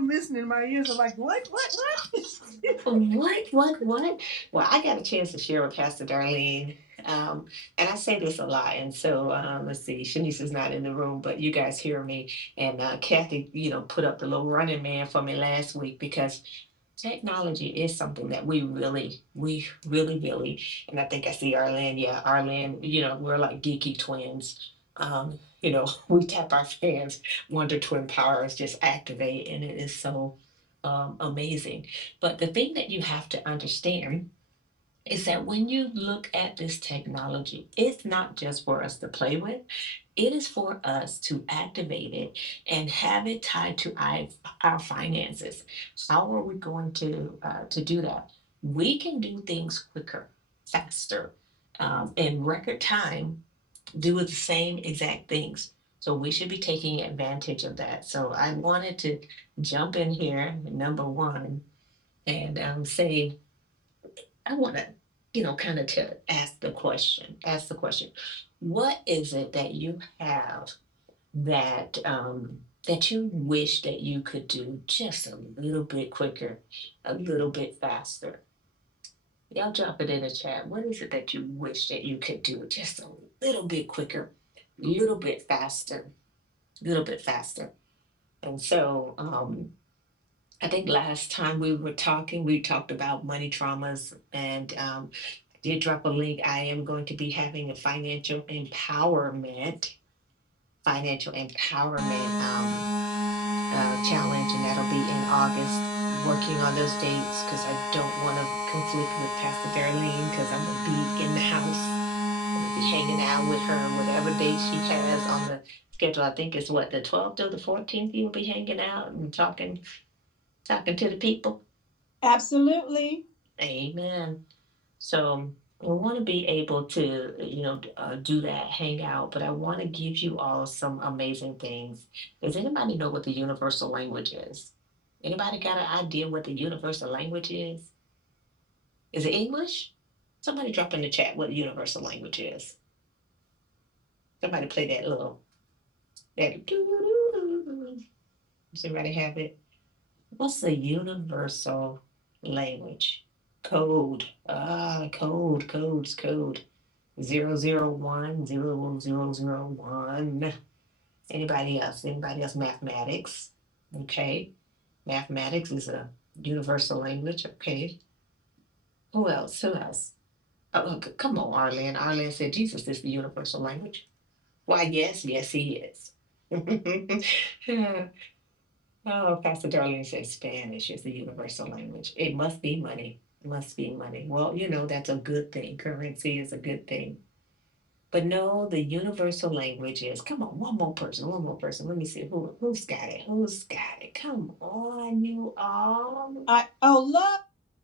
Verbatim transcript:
listening. My ears are like, what, what, what? what, what, what? Well, I got a chance to share with Pastor Darlene. Um, and I say this a lot. And so, um, let's see, Shanice is not in the room, but you guys hear me. And uh, Kathy, you know, put up the little running man for me last week, because technology is something that we really, we really, really, and I think I see Arlen, yeah, Arlen, you know, we're like geeky twins. Um, you know, we tap our fans, Wonder Twin powers just activate, and it is so um, amazing. But the thing that you have to understand is that when you look at this technology, it's not just for us to play with. It is for us to activate it and have it tied to our, our finances. How are we going to uh, to do that? We can do things quicker, faster, um, in record time, do the same exact things. So we should be taking advantage of that. So I wanted to jump in here, number one, and um, say, I want to, you know, kind of to ask the question, ask the question, what is it that you have that um, that you wish that you could do just a little bit quicker, a little bit faster? Y'all drop it in the chat. What is it that you wish that you could do just a little bit quicker, a little bit faster, a little bit faster? And so, um, I think last time we were talking, we talked about money traumas, and um, I did drop a link. I am going to be having a financial empowerment, financial empowerment um, uh, challenge, and that'll be in August. Working on those dates because I don't want to conflict with Pastor Darlene, because I'm gonna be in the house, I'm gonna be hanging out with her, whatever date she has on the schedule. I think it's what, the twelfth or the fourteenth. You'll be hanging out and talking. Talking to the people. Absolutely. Amen. So I want to be able to, you know, uh, do that, hang out, but I want to give you all some amazing things. Does anybody know what the universal language is? Anybody got an idea what the universal language is? Is it English? Somebody drop in the chat what the universal language is. Somebody play that little, that doo-doo-doo-doo. Does anybody have it? What's the universal language? Code. Ah, code, codes, code. Zero, zero, one, zero, zero, zero, one. Anybody else? Anybody else? Mathematics. Okay. Mathematics is a universal language. Okay. Who else? Who else? Oh, look, come on, Arlen. Arlen said Jesus is the universal language. Why, yes, yes, he is. Oh, Pastor Darlene says Spanish is the universal language. It must be money. It must be money. Well, you know, that's a good thing. Currency is a good thing. But no, the universal language is, come on, one more person, one more person. Let me see who who's got it. Who's got it? Come on, you all. I oh look.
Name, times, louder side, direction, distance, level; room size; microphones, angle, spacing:
voice 1, 0.0-2.8, right 5 dB, 70° right, 0.3 m, -28 dB
voice 2, 2.9-6.7 7.0-16.6 17.0-24.7 25.0-25.4 25.6-30.3 30.8-34.2 35.1-48.2 48.6-49.8 50.1-50.2 50.7-51.3 51.8-53.3 53.9-55.7 56.0-59.2 59.6-61.6 62.3-63.3 64.5-64.9 65.3-70.7 71.3-72.6 72.8-78.4 79.5-84.2 84.8-86.0 86.8-87.7 88.4-89.7 90.6-95.4 95.6-99.9 100.8-102.8 103.7-105.8 106.1-112.0 112.5-120.0 120.7-121.5 123.6-124.4 125.0-125.5 125.8-134.6 135.2-137.8 139.1-139.9 140.4-142.7 144.4-145.3 146.4-148.0 148.7-149.5 150.4-152.0 152.4-153.2 153.7-156.6 157.2-160.6 161.3-163.5 163.9-164.4 165.1-166.1 166.4-167.9 169.1-170.0 170.7-174.0 174.7-175.9 176.5-178.3 179.0-183.1 183.4-187.2 188.1-196.4, right 2 dB, 55° right, 0.7 m, -29 dB
sound 1, 102.0-115.5, left 1 dB, ahead, 0.9 m, -30 dB
voice 3, 122.2-123.2 196.5-197.4, left 2 dB, 25° left, 0.3 m, -21 dB
3.2 x 2.3 x 2.4 m
head